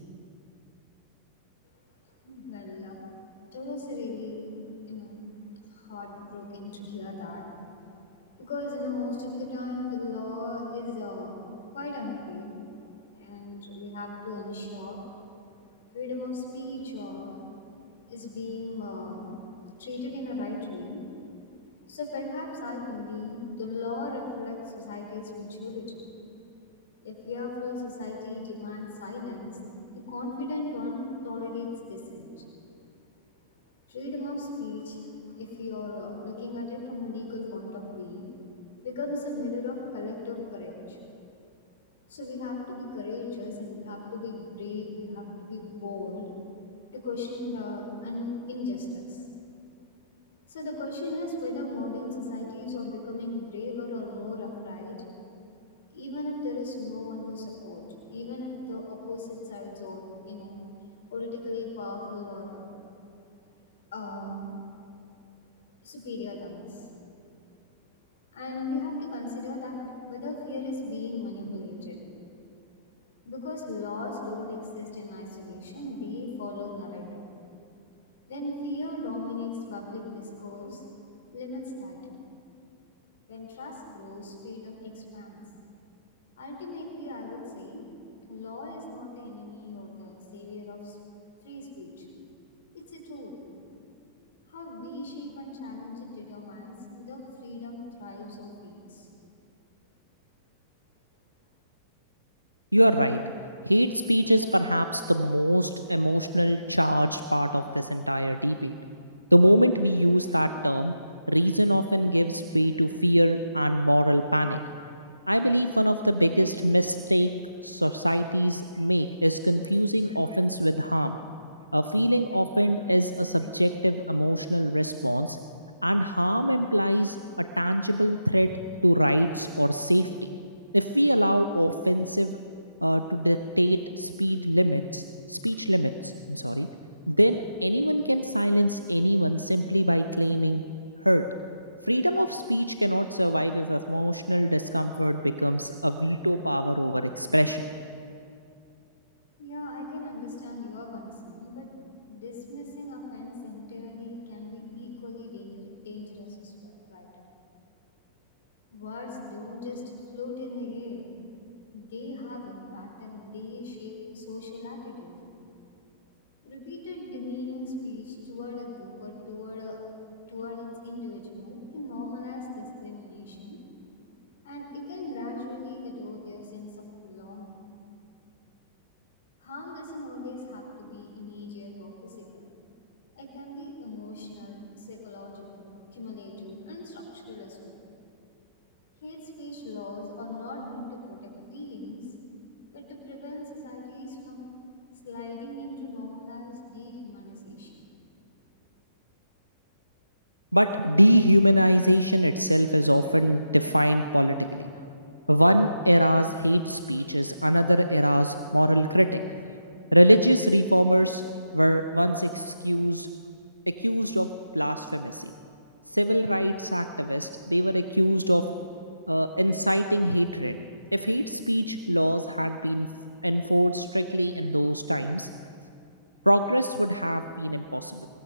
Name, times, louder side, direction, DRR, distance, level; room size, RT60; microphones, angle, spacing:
voice 1, 2.2-3.0 3.5-4.4 4.9-5.2 5.6-7.5 8.4-11.4 11.7-12.5 13.1-15.0 15.9-17.4 18.1-19.3 19.8-21.0 21.9-26.0 27.0-29.6 29.9-32.4 33.9-35.0 35.3-38.2 38.8-41.0 42.1-46.3 46.9-49.2 50.5-55.0 55.9-60.6 61.1-62.7 63.9-64.5 65.8-66.9 68.3-72.0 73.2-77.2 78.3-80.8 81.3-82.2 83.3-85.4 86.4-87.8 88.3-91.0 91.4-92.1 92.7-93.4 94.5-99.1 149.4-151.7 152.1-157.1 158.7-159.8 160.1-161.1 161.7-165.2 166.4-169.8 170.3-173.6 174.4-176.7 177.0-177.6 179.4-182.4 183.1-187.8 189.0-192.1 192.7-194.4 195.0-197.8, left 2 dB, 60° left, 1 dB, 5.0 m, -37 dB
voice 2, 102.7-103.3 103.7-108.8 109.3-110.9 111.3-114.6 115.3-117.3 117.6-121.2 121.7-125.4 125.8-128.5 128.8-130.1 130.7-132.3 132.8-135.0 135.3-136.7 137.1-140.6 141.0-141.2 141.8-147.7 200.5-204.7 205.3-209.2 209.9-211.2 211.5-213.1 213.8-214.3 214.5-215.3 215.9-218.5 219.1-220.6 220.9-222.9 223.2-225.3 226.3-228.1, equal, 90° right, 9 dB, 0.6 m, -23 dB
24.0 x 21.0 x 5.6 m, 2.6 s
figure-of-eight pair, 90°, 0 cm